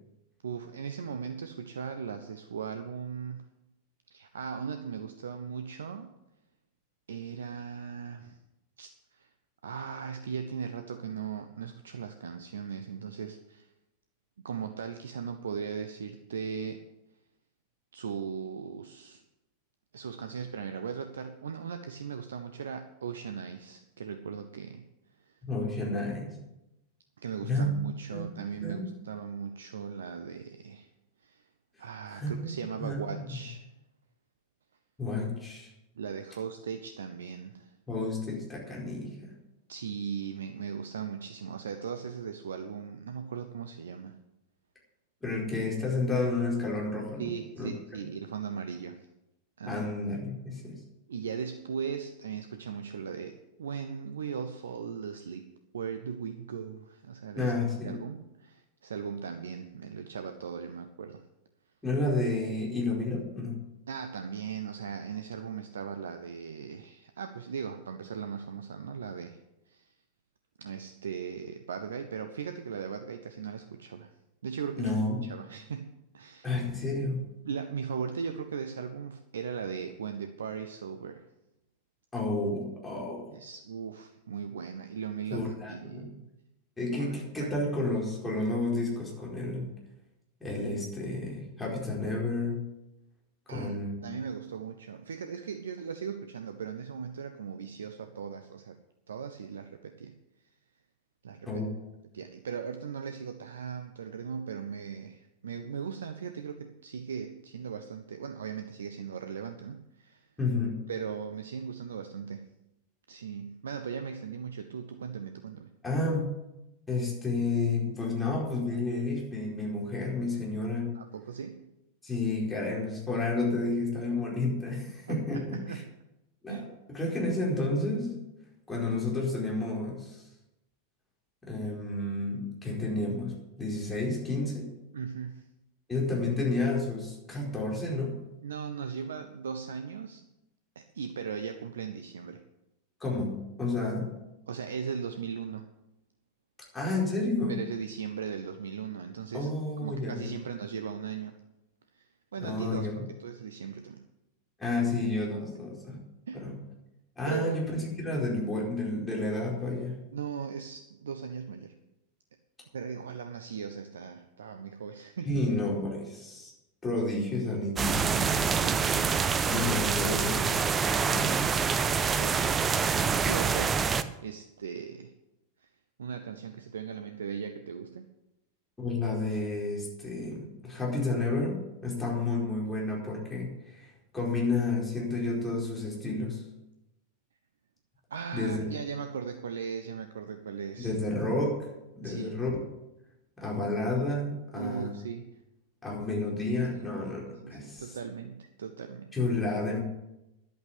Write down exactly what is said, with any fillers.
Uf, en ese momento escuchaba las de su álbum. Ah, una que me gustaba mucho era... Ah, es que ya tiene rato que no, no escucho las canciones, entonces como tal quizá no podría decirte sus, sus canciones, pero mira, voy a tratar. Una, una que sí me gustaba mucho era Ocean Eyes, que recuerdo que, Ocean Eyes. que me gustaba Dun, mucho. dun, También me dun, gustaba mucho la de... Ah, creo que se dun, llamaba Watch. dun. Watch. La de Hostage también. Hostage está canija. Sí, me, me gustaba muchísimo. O sea, de todas esas de su álbum, no me acuerdo cómo se llama. Pero el que está sentado en un escalón rojo, ¿no? Sí, No, sí, sí, sí, el fondo amarillo. Ándale. ándale, ese es. Y ya después también escuché mucho la de When We All Fall Asleep, Where Do We Go? O sea, de ese, Ah, ese sí. álbum. Ese álbum también me lo echaba todo, yo me acuerdo. ¿No es la de Hilo Milo? No. Ah, también, o sea, en ese álbum estaba la de... Ah, pues digo, para empezar la más famosa, ¿no? La de este Bad Guy, pero fíjate que la de Bad Guy casi no la escuchaba. De hecho, creo que no la No. escuchaba. Ah, ¿en serio? La, mi favorita yo creo que de ese álbum era la de When the Party's Over. Oh, oh. Es, uff, muy buena. Y lo Milo Chulada. también. Eh, ¿Qué, qué, qué tal con los, con los nuevos discos? Con el, el este, Happy Than Ever, Ah, también me con... gustó mucho. Fíjate, es que yo la sigo escuchando, pero en ese momento era como vicioso a todas, o sea, todas y las repetía. Las repetía, Oh, repetía. Y- Pero ahorita no le sigo tanto el ritmo, pero me, me, me gustan, fíjate, creo que sigue siendo bastante, bueno, obviamente sigue siendo relevante, ¿no? ujú. Pero me siguen gustando bastante. Sí. Bueno, pues ya me extendí mucho. Tú, tú cuéntame, tú cuéntame. Ah, este, pues no, pues Billie Eilish, mi, mi mujer, mi señora. ¿A poco sí? Sí, caray, pues por algo te dije, está bien bonita. No, creo que en ese entonces, cuando nosotros teníamos, em, ¿qué teníamos? Dieciséis quince. Ujú. Ella también tenía sus catorce, ¿no? No, nos lleva dos años, y pero ella cumple en diciembre. ¿Cómo? O sea, O sea, es del dos mil uno, ah, ¿en pero serio? es de diciembre del dos mil uno. Entonces como Oh, que ya casi veo. siempre nos lleva un año. Bueno, a ti Oh, dos, ya porque veo. tú es de diciembre también. Ah, sí, yo dos, dos, ah, pero... Ah, Pero yo pensé que era del, buen- del- de la edad, vaya. no, es dos años mayor. Pero igual aún así, o sea, está, estaba muy joven. Y no, hombre, es prodigio esa niña. Demasiado. Este, una canción que se te venga a la mente de ella que te guste. Pues la de este Happy Than Ever está muy muy buena porque combina, siento yo, todos sus estilos. Ah, Desde, ya, ya me acordé cuál es, ya me acordé cuál es. desde rock, desde Sí. rock a balada, Uh, a, sí. a melodía. No, no, no, Sí, es totalmente, totalmente. chulada.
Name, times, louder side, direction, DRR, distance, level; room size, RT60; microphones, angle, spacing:
voice 1, 0.4-3.5 4.1-6.1 7.1-8.4 8.8-9.3 9.6-13.7 14.4-16.9 17.9-19.2 19.9-24.9 25.3-25.4 27.2-30.9 31.2-31.4 31.8-33.7 36.0-37.7 39.7-44.2 47.2-49.1 49.6-49.8 51.1-57.5 57.8-61.3 63.9-69.4 69.7-69.9 70.6-74.1 74.4-74.9 75.2-76.6 77.4-81.3 83.3-86.3 87.0-87.5 93.5-93.8 94.0-98.8 99.1-100.1 101.2-101.5 102.1-110.3 110.9-112.5 113.1-115.7 120.9-121.7 125.1-126.0 126.5-126.8 134.9-135.5 138.4-140.3 140.8-142.5 144.5-145.7 147.5-149.5 149.8-151.4 151.9-154.0 156.3-156.4 157.3-157.6 160.1-161.8 162.7-165.4 168.5-169.1 172.0-175.1 175.6-175.7 176.0-178.1 188.1-191.0 192.0-192.3 194.5-195.4 196.7-196.9 197.2-199.1, right 7 dB, 65° right, 8 dB, 0.7 m, -38 dB
voice 2, 25.5-26.4 27.4-27.9 28.1-28.8 32.1-33.3 35.0-35.7 37.9-39.3 45.2-47.7 49.7-50.7 57.3-58.0 61.8-63.6 74.8-75.3 76.4-77.2 82.1-83.3 85.3-86.1 86.8-89.7 90.4-92.7 93.5-94.0 101.4-101.7 110.4-110.8 115.8-116.2 116.9-120.9 122.0-125.8 126.4-126.6 126.9-128.1 128.7-130.2 131.4-134.7 135.9-138.2 143.0-144.1 146.7-147.6 149.3-150.3 152.4-153.0 154.6-156.0 156.3-156.5 157.2-160.0 165.2-166.5 166.8-168.5 169.5-170.8 171.0-171.6 178.8-186.4 188.3-188.7 190.8-191.6 191.9-192.6 193.4-194.9 195.8-197.8 199.1-199.8, left 2 dB, 10° left, -4 dB, 4.6 m, -31 dB
sound 1, 167.8-174.0, right 6 dB, 20° right, 0.7 m, -26 dB
11.0 x 8.5 x 8.4 m, 0.93 s
figure-of-eight pair, 90°, 0 cm